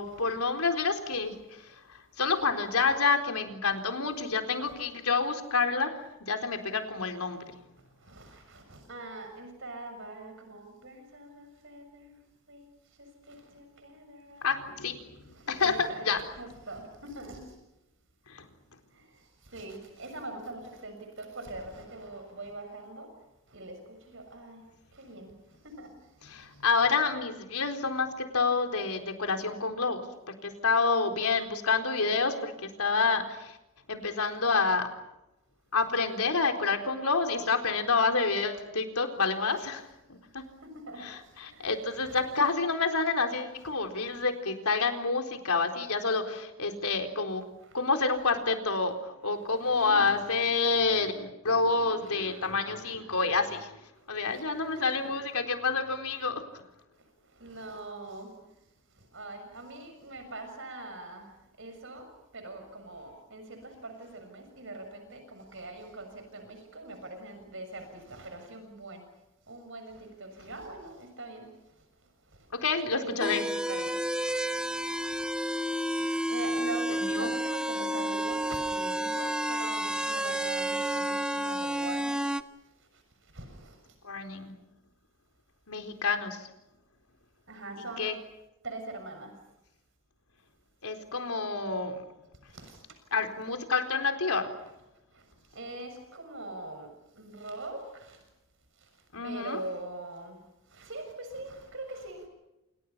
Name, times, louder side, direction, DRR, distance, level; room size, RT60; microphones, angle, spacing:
voice 1, 0.0-7.4 14.4-15.1 15.5-16.2 18.3-18.4 26.2-33.6 33.9-35.0 35.7-39.8 40.1-40.4 41.0-47.4 47.7-53.8 54.1-56.6 72.5-73.5 76.9-77.3 84.0-84.5 85.7-86.5 88.0-88.1 90.8-92.0 93.1-94.6 99.1-99.6, left 4 dB, 90° left, 6 dB, 4.1 m, -28 dB
voice 2, 8.0-12.2 12.5-12.7 13.0-14.7 15.3-17.4 18.9-23.1 23.5-23.8 24.1-24.6 24.9-25.3 25.6-25.9 40.6-41.1 41.5-42.4 43.6-43.7 44.1-44.2 47.6-47.7 49.7-50.1 52.4-52.5 54.2-54.9 57.3-58.3 59.1-61.3 61.6-62.1 62.3-69.0 69.5-71.5 72.8-73.9 74.7-75.0 76.3-82.3 83.3-83.8 87.5-88.1 88.6-89.3 92.5-92.8 95.1-95.2 95.5-96.9 97.1-98.2 99.2-100.4 100.7-102.3, right 2 dB, 60° right, 6 dB, 6.7 m, -43 dB
sound 1, 73.2-82.4, right 1 dB, 5° right, 0.9 m, -30 dB
30.0 x 28.0 x 5.8 m, 0.94 s
head